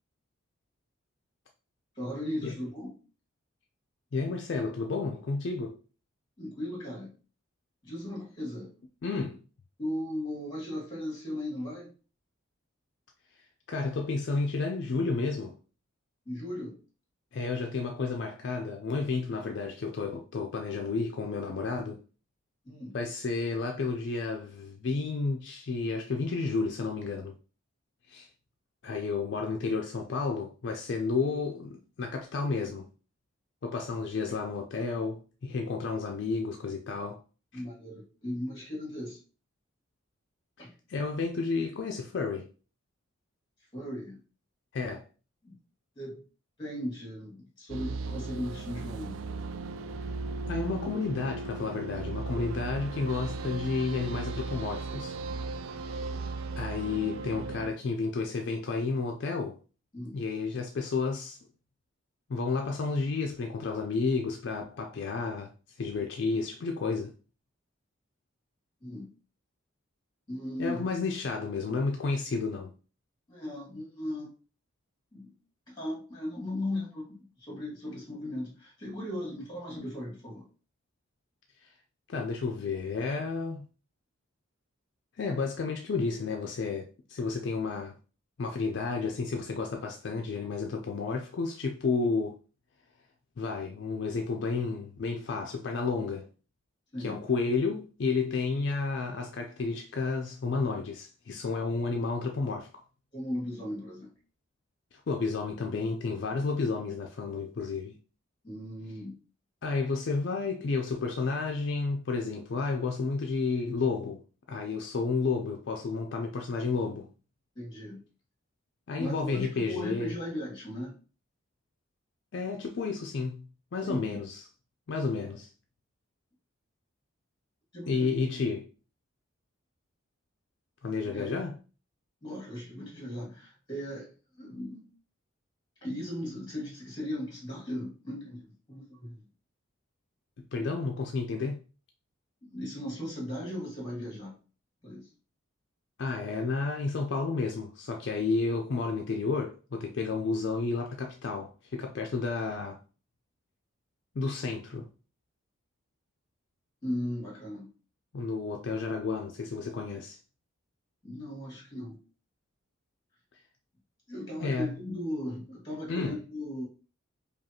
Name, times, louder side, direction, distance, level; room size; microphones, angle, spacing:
voice 1, 1.9-3.0 6.4-7.1 7.8-8.8 9.8-11.9 16.3-16.8 22.6-23.0 37.5-39.2 40.6-40.8 43.6-44.2 45.4-45.6 45.9-46.3 46.6-49.2 59.9-60.2 68.8-69.1 70.3-70.9 73.3-74.3 75.1-75.3 75.7-80.5 96.9-97.2 103.1-104.1 108.4-109.1 117.5-118.0 119.0-121.0 123.8-124.3 127.7-128.1 131.0-131.5 132.2-134.9 135.8-139.2 142.4-144.4 144.8-145.1 156.8-157.7 161.0-162.0 164.1-166.7, left 1 dB, 20° left, 1.8 m, -37 dB
voice 2, 4.1-5.8 9.0-9.4 13.7-15.5 17.3-22.0 22.9-27.3 28.1-28.3 28.8-32.9 33.6-37.2 40.9-42.5 44.7-45.0 50.5-55.2 56.6-59.6 60.1-61.4 62.3-65.5 65.8-67.1 70.6-72.7 81.6-81.7 82.1-83.7 85.1-88.0 88.4-92.4 93.4-96.3 97.0-102.8 104.9-108.0 109.6-114.2 114.5-117.1 118.9-120.1 122.3-124.3 124.9-125.5 127.9-128.6 130.8-131.5 140.5-141.6 146.0-152.8 154.2-154.9 158.1-160.2 164.4-164.7 165.9-166.1, left 4 dB, 55° left, 0.4 m, -31 dB
sound 1, 47.7-57.7, right 3 dB, 70° right, 0.3 m, -36 dB
5.0 x 2.3 x 2.8 m
head